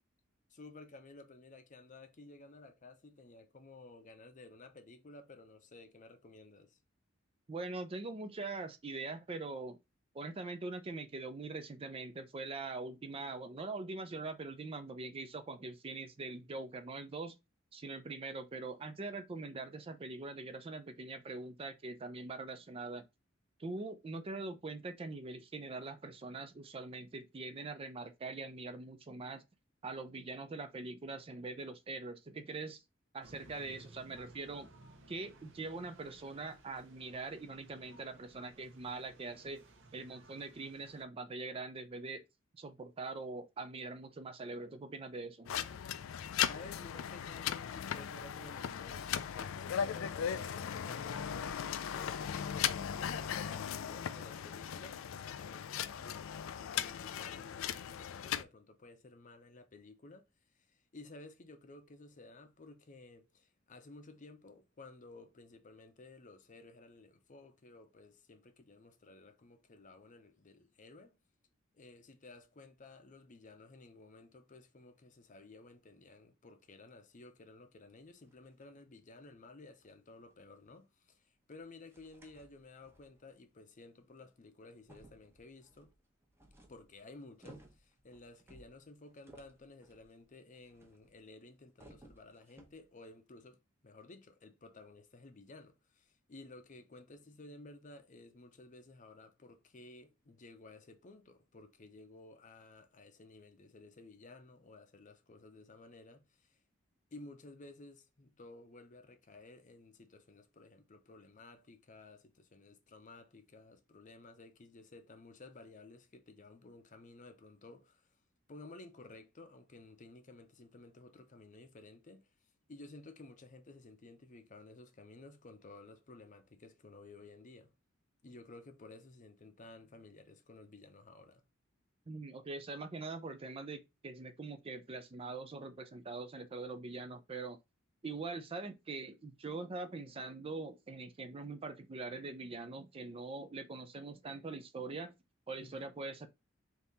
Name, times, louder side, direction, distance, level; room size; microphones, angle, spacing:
voice 1, 0.5-6.8 46.5-52.4 52.9-60.2 60.7-71.1 71.7-85.9 86.7-106.6 107.1-118.1 118.5-122.3 122.7-127.7 128.2-131.4 145.6-145.9, left 2 dB, 40° left, 0.6 m, -55 dB
voice 2, 7.5-9.8 10.1-17.3 17.7-23.1 23.6-29.4 29.8-32.8 33.1-34.7 35.1-39.6 39.9-42.2 42.5-45.5 132.1-137.6 138.0-145.1 145.5-146.3, right 3 dB, 30° right, 0.4 m, -43 dB
sound 1, 33.2-41.0, right 2 dB, 65° right, 0.9 m, -59 dB
sound 2, 45.5-58.4, left 9 dB, 80° left, 0.4 m, -38 dB
sound 3, 77.9-78.7 79.2-79.3 79.8-79.9 80.3-80.4 81.5-81.6 81.9-83.2 84.2-84.3 84.8-91.3 91.5-92.9, right 1 dB, 15° right, 0.8 m, -60 dB
3.6 x 2.8 x 3.9 m
head